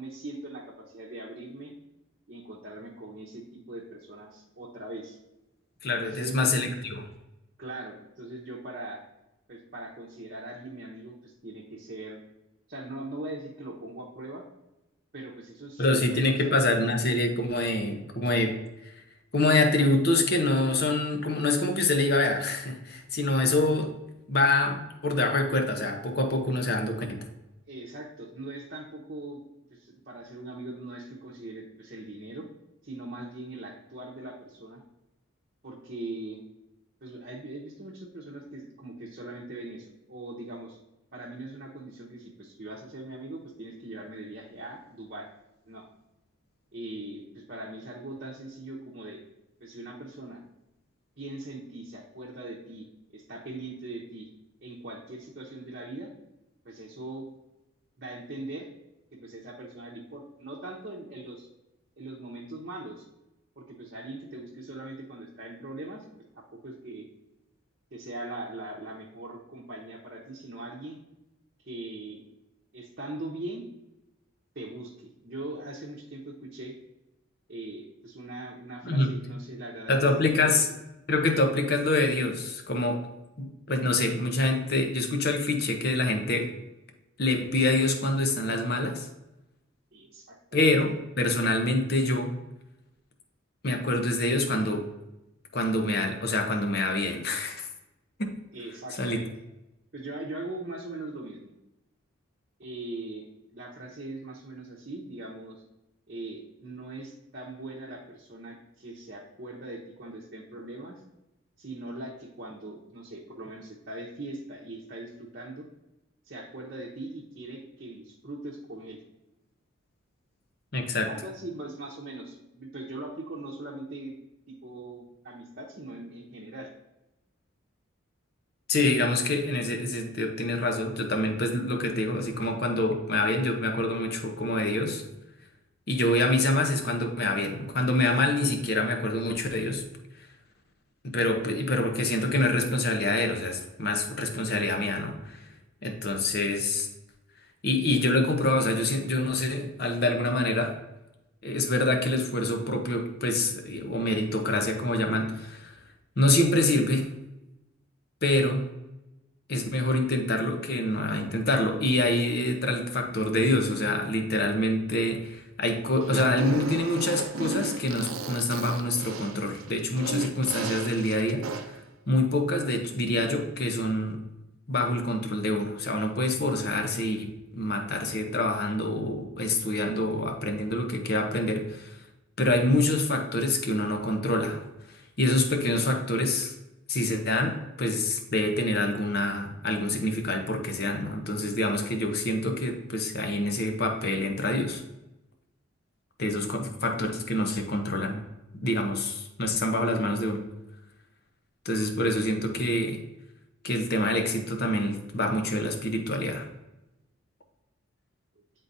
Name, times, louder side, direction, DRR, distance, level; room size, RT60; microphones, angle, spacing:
voice 1, 0.0-1.7 2.3-5.2 6.0-6.4 7.6-9.0 9.5-12.2 12.7-14.4 15.1-16.5 27.7-29.4 29.7-32.5 32.8-34.8 35.6-36.4 37.0-40.8 41.1-45.3 45.7-45.9 46.7-49.2 49.6-50.4 51.2-52.9 53.1-54.3 54.6-56.1 56.6-57.3 58.0-58.7 59.1-61.5 62.0-63.1 63.6-66.0 66.3-67.1 67.9-71.0 71.6-72.2 72.7-73.6 74.5-74.9 75.2-76.8 77.5-80.6 89.9-90.6 98.5-99.3 99.9-101.5 102.6-103.3 103.5-105.6 106.1-111.0 111.6-115.7 116.2-119.0 121.1-124.2 124.5-126.7 196.8-196.9, right 2 dB, 50° right, -5 dB, 0.9 m, -41 dB
voice 2, 5.8-7.1 15.8-18.6 19.3-23.9 24.3-27.3 78.8-79.1 79.9-80.7 81.1-83.0 83.4-86.5 87.2-89.1 90.5-92.3 93.6-94.9 95.5-97.7 98.2-98.4 98.9-99.2 120.7-121.1 128.7-135.0 135.9-139.8 141.0-145.4 145.8-146.9 147.6-150.7 151.4-155.7 156.2-157.1 158.2-158.7 159.5-171.8 172.1-174.2 174.7-182.0 182.4-184.6 184.9-186.5 186.9-194.8 196.2-198.2 198.5-200.4 201.6-203.0 203.6-206.5, left 2 dB, 50° left, 5 dB, 0.8 m, -26 dB
Fart, 166.0-171.8, right 3 dB, 85° right, 0.5 m, -34 dB
9.6 x 3.8 x 2.7 m, 0.93 s
head